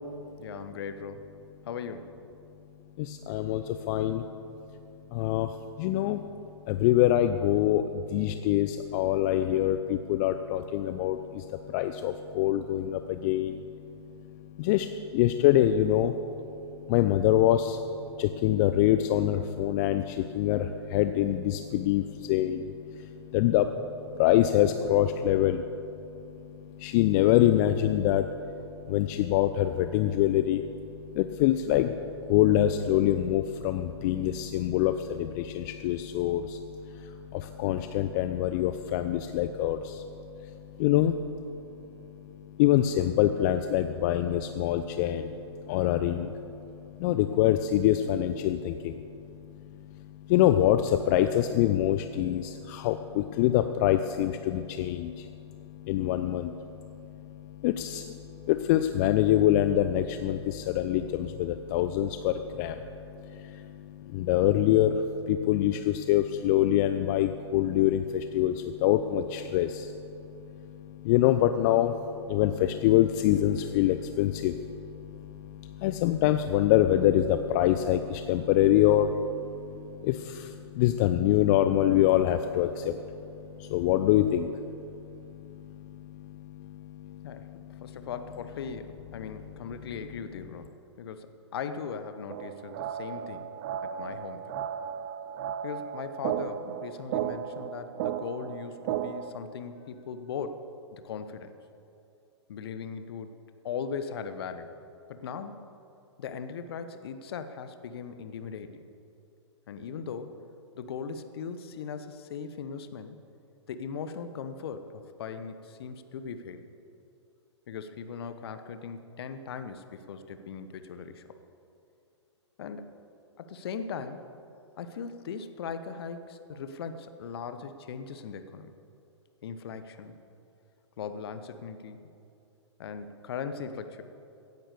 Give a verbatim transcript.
Yeah, I'm great, bro. How are you? Yes, I am also fine. Uh, you know, everywhere I go these days, all I hear people are talking about is the price of gold going up again. Just yesterday, you know, my mother was checking the rates on her phone and shaking her head in disbelief, saying that the price has crossed level. She never imagined that when she bought her wedding jewelry, it feels like gold has slowly moved from being a symbol of celebrations to a source of constant and worry of families like ours. You know, even simple plans like buying a small chain or a ring now require serious financial thinking. You know what surprises me most is how quickly the price seems to be changed in one month. It's it feels manageable and the next month it suddenly jumps by the thousands per gram. And earlier people used to save slowly and buy gold during festivals without much stress. You know, but now even festival seasons feel expensive. I sometimes wonder whether is the price hike is temporary or if this is the new normal we all have to accept. So what do you think? Yeah, first of all, totally, I mean, completely agree with you, bro. Because I too have noticed the same thing at my home too. Because my father recently mentioned that the gold used to be something people bought with confidence, believing it would always had a value. But now, the entry price itself has become intimidating. And even though the gold is still seen as a safe investment, the emotional comfort of buying it seems to be fading because people now calculating ten times before stepping into a jewelry shop. And at the same time, I feel these price hikes reflects larger changes in the economy, inflation, global uncertainty, and currency fluctuation.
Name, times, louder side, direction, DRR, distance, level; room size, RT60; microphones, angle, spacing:
voice 1, 0.4-1.3 1.7-2.1 87.2-87.5 87.8-90.7 91.0-93.5 93.8-94.6 95.6-101.5 102.5-103.4 103.6-104.7 105.1-105.7 106.2-108.8 109.7-110.3 110.7-113.2 113.7-116.7 117.7-121.2 122.6-123.0 123.4-124.2 124.8-128.7 129.4-130.2 131.0-132.1 132.8-134.0, left 6 dB, 55° left, 10 dB, 1.1 m, -39 dB
voice 2, 3.0-4.2 5.1-6.2 6.7-13.6 14.6-16.2 16.9-17.8 18.2-25.6 26.1-28.4 28.9-40.0 40.4-40.5 40.8-41.2 42.6-49.1 50.3-70.1 70.3-83.1 83.6-84.8 85.2-88.0, left 12 dB, 35° left, 9 dB, 0.6 m, -25 dB
sound 1, 92.3-99.3, right 10 dB, 40° right, 0.7 m, -35 dB
16.0 x 10.5 x 6.8 m, 2.7 s
figure-of-eight pair, 115°, 15 cm